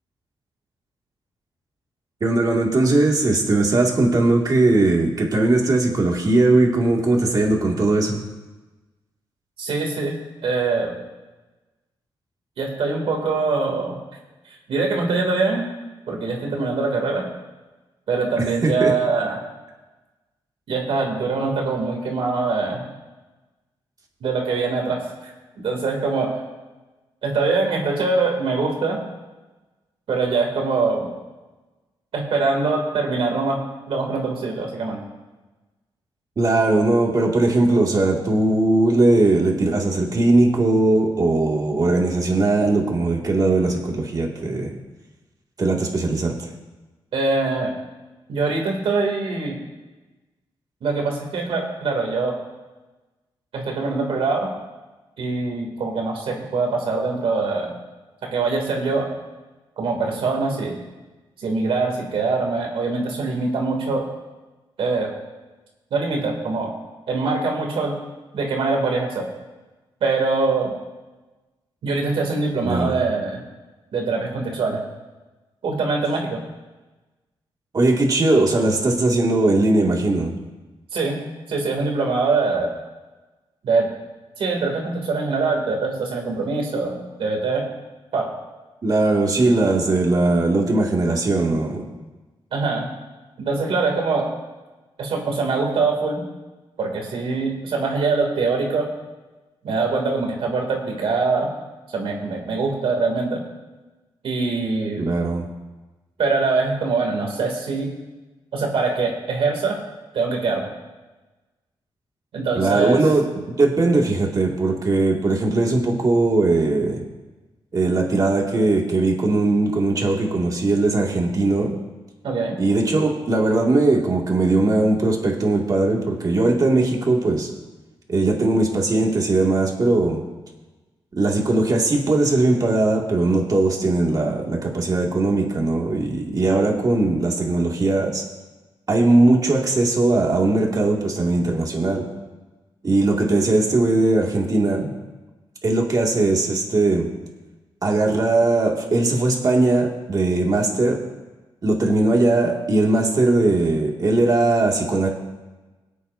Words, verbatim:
¿Qué onda, hermano? Entonces, este, me estabas contando que, que también estudias psicología, güey. ¿Cómo, cómo te está yendo con todo eso? Sí, sí. Eh, ya estoy un poco, diré que me estoy yendo bien, porque ya estoy terminando la carrera, pero también ya, ya a estas alturas uno está como muy quemado de, de lo que viene atrás. Entonces, como, está bien, está chévere, me gusta, pero ya es como esperando terminar lo más, lo más pronto posible, básicamente. Claro, no, pero por ejemplo, o sea, ¿tú le, le tiras a ser clínico o organizacional o como de qué lado de la psicología te, te late especializarte? Eh, yo ahorita estoy, lo que pasa es que, cla- claro, yo estoy terminando el pregrado y como que no sé qué pueda pasar dentro de, o sea, qué vaya a ser yo como persona, si, si emigrar, si quedarme. Obviamente eso limita mucho, eh, no limita, como enmarca mucho de qué manera podrías hacer. Pero yo ahorita estoy haciendo un diplomado Claro. de, de terapias contextuales, justamente en México. Oye, qué chido, o sea, las estás haciendo en línea, imagino. Sí, sí, sí, es un diplomado de, de, sí, de terapias contextuales en general, de prestación de compromiso, D B T, pa. Claro, sí, las de la, la última generación, ¿no? Ajá. Entonces, claro, es como, eso, o sea, me ha gustado full, porque sí, o sea, más allá de lo teórico, me he dado cuenta como que esta parte aplicada, o sea, me, me, me gusta realmente. Y, Claro. pero a la vez es como, bueno, no sé si, o sea, para que ejerza, tengo que quedarme. Claro, bueno, Entonces, depende, fíjate, porque, por ejemplo, es un poco eh, eh, la tirada que, que vi con un, con un chavo que conocí, él es argentino, ok, y de hecho, la verdad me, como que me dio una- un prospecto muy padre, porque yo ahorita en México, pues, eh, ya tengo mis pacientes y demás, pero la psicología sí puede ser bien pagada, pero no todos tienen la, la capacidad económica, ¿no? Y, y ahora con las tecnologías hay mucho acceso a, a un mercado, pues, también internacional. Y lo que te decía este güey de Argentina, él lo que hace es, este, agarra, él se fue a España de máster, lo terminó allá y el máster de, él era psicoanalista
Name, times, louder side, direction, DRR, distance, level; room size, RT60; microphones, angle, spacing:
voice 1, 2.2-8.2 18.6-18.9 36.4-44.7 45.6-46.3 72.6-73.0 77.7-80.3 88.8-91.8 105.0-105.5 112.5-113.2 113.6-117.0 117.7-121.7 122.6-127.5 128.1-130.2 131.1-138.2 138.9-142.0 142.8-144.9 145.6-147.1 147.8-151.0 151.6-155.1, right 2 dB, 40° right, -1 dB, 2.4 m, -19 dB
voice 2, 9.6-10.2 10.4-10.9 12.6-14.0 14.7-15.7 16.1-17.3 18.1-19.4 20.7-22.8 24.2-25.3 25.6-26.3 27.2-29.0 30.1-31.1 32.1-35.0 47.1-47.8 48.3-49.6 50.8-52.4 53.5-54.5 55.2-57.7 58.3-59.1 59.8-60.8 61.4-64.1 64.8-65.1 65.9-66.7 67.1-68.0 68.3-69.3 70.0-70.8 71.8-73.4 73.9-74.8 75.6-76.4 80.9-81.2 81.5-82.7 83.6-83.9 84.4-86.9 87.2-87.7 88.1-88.3 92.5-92.9 93.4-94.3 95.0-96.2 96.8-98.9 99.6-101.5 101.9-103.4 104.2-105.1 106.2-107.9 108.5-109.8 110.1-110.7 112.3-113.0 122.2-122.6, right 3 dB, 75° right, 0 dB, 2.9 m, -23 dB
23.0 x 8.3 x 2.8 m, 1.2 s
cardioid pair, 90°, 9 cm